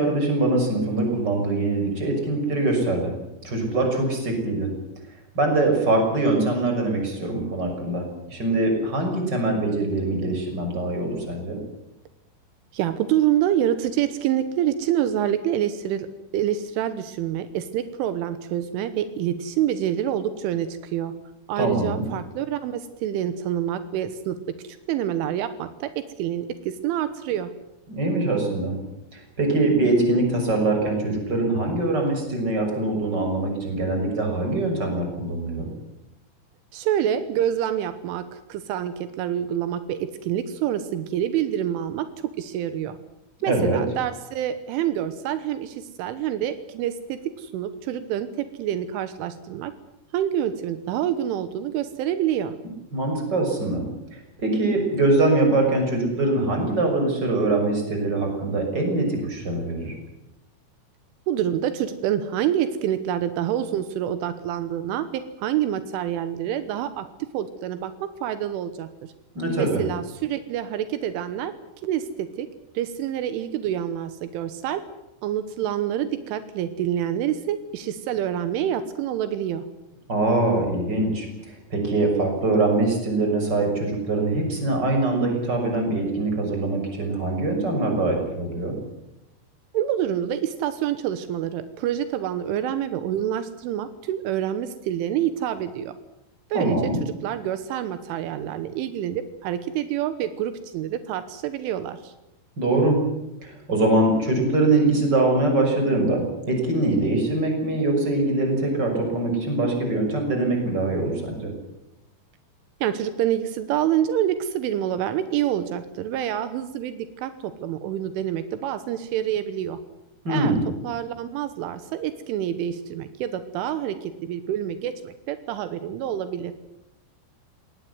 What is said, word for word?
Arkadaşım bana sınıfında kullandığı yenilikçi etkinlikleri gösterdi. Çocuklar çok istekliydi. Ben de farklı yöntemler denemek istiyorum bu konu hakkında. Şimdi hangi temel becerilerimi geliştirmem daha iyi olur sence? Ya bu durumda yaratıcı etkinlikler için özellikle eleştirel, eleştirel düşünme, esnek problem çözme ve iletişim becerileri oldukça öne çıkıyor. Ayrıca Tamam. farklı öğrenme stillerini tanımak ve sınıfta küçük denemeler yapmak da etkinliğin etkisini artırıyor. İyiymiş aslında. Peki bir etkinlik tasarlarken çocukların hangi öğrenme stiline yatkın olduğunu anlamak için genellikle hangi yöntemler kullanılıyor? Şöyle gözlem yapmak, kısa anketler uygulamak ve etkinlik sonrası geri bildirim almak çok işe yarıyor. Mesela Evet. dersi hem görsel hem işitsel hem de kinestetik sunup çocukların tepkilerini karşılaştırmak hangi yöntemin daha uygun olduğunu gösterebiliyor. Mantıklı aslında. Peki gözlem yaparken çocukların hangi davranışları öğrenme stilleri hakkında en net ipuçlarını verir? Bu durumda çocukların hangi etkinliklerde daha uzun süre odaklandığına ve hangi materyallere daha aktif olduklarına bakmak faydalı olacaktır. Ne tabii. Mesela sürekli hareket edenler kinestetik, resimlere ilgi duyanlarsa görsel, anlatılanları dikkatle dinleyenler ise işitsel öğrenmeye yatkın olabiliyor. Aa, ilginç. Peki farklı öğrenme stillerine sahip çocukların hepsine aynı anda hitap eden bir etkinlik hazırlamak için hangi yöntemler daha etkili oluyor? Bu durumda da istasyon çalışmaları, proje tabanlı öğrenme ve oyunlaştırma tüm öğrenme stillerine hitap ediyor. Böylece Tamam. çocuklar görsel materyaller ilgilenip hareket ediyor ve grup içinde de tartışabiliyorlar. Doğru. O zaman çocukların ilgisi dağılmaya başladığında etkinliği değiştirmek mi yoksa ilgilerini tekrar toplamak için başka bir yöntem denemek mi daha iyi olur sence? Yani çocukların ilgisi dağılınca önce kısa bir mola vermek iyi olacaktır veya hızlı bir dikkat toplama oyunu denemek de bazen işe yarayabiliyor. Eğer Hmm, toparlanmazlarsa etkinliği değiştirmek ya da daha hareketli bir bölüme geçmek de daha verimli olabilir.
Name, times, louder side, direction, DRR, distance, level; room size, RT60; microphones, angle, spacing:
voice 1, 0.0-3.1 3.4-4.7 5.3-11.6 21.6-22.0 27.9-28.7 29.1-35.7 43.5-43.8 52.9-53.8 54.1-59.9 69.3-69.8 80.1-81.3 81.7-88.7 96.5-97.0 102.6-103.0 103.4-111.5 120.2-120.7, right 2 dB, 20° right, 3 dB, 6.6 m, -23 dB
voice 2, 12.7-16.1 16.3-21.1 21.5-24.4 24.6-27.5 36.7-38.3 38.5-42.1 42.4-43.0 43.4-49.7 50.1-52.5 61.3-67.1 67.3-68.9 69.6-71.5 71.8-72.5 72.8-74.8 75.2-79.7 89.7-96.0 96.5-102.1 112.8-119.8 120.3-120.6 120.8-126.5, right 10 dB, 85° right, 11 dB, 3.6 m, -27 dB
22.0 x 18.5 x 9.6 m, 0.89 s
omnidirectional pair, 5.5 m